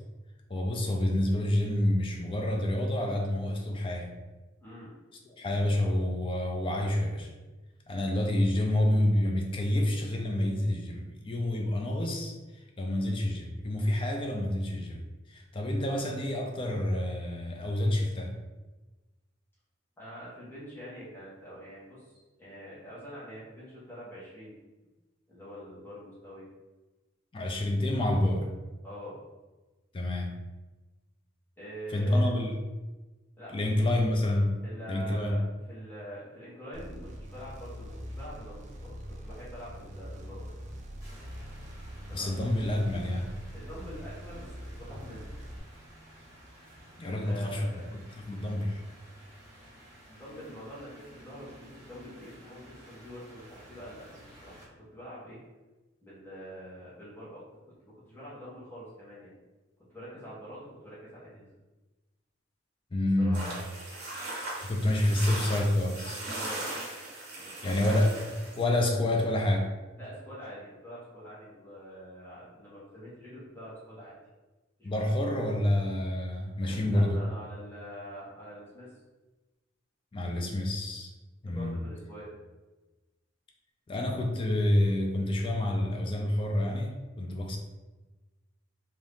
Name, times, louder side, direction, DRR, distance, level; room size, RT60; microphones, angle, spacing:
voice 1, 0.5-4.1 5.3-7.3 7.9-18.4 27.3-28.5 29.9-30.4 31.9-32.5 33.5-34.5 34.9-35.4 42.1-43.3 47.0-47.7 47.9-48.8 62.9-63.5 64.6-66.2 67.6-69.7 74.8-77.2 80.1-81.1 81.4-81.8 83.9-87.6, left 1 dB, 25° left, 1 dB, 0.4 m, -28 dB
voice 2, 20.0-24.5 25.3-26.5 28.8-29.2 31.6-32.3 33.4-33.7 34.6-35.4 35.7-40.5 42.1-42.4 43.5-45.3 47.1-47.8 49.6-49.7 50.1-55.4 56.0-57.4 57.8-59.3 59.9-61.4 63.2-63.6 66.3-66.8 67.4-68.1 70.0-74.1 74.8-75.0 76.6-78.9 81.4-82.3, equal, 10° left, -10 dB, 1.1 m, -45 dB
sound 1, 36.7-45.6, equal, 35° right, 0.4 m, -43 dB
sound 2, 41.0-54.7, equal, 20° right, 1.3 m, -53 dB
sound 3, 63.3-68.6, right 2 dB, 55° right, 0.8 m, -38 dB
2.8 x 2.7 x 3.4 m, 1.2 s
head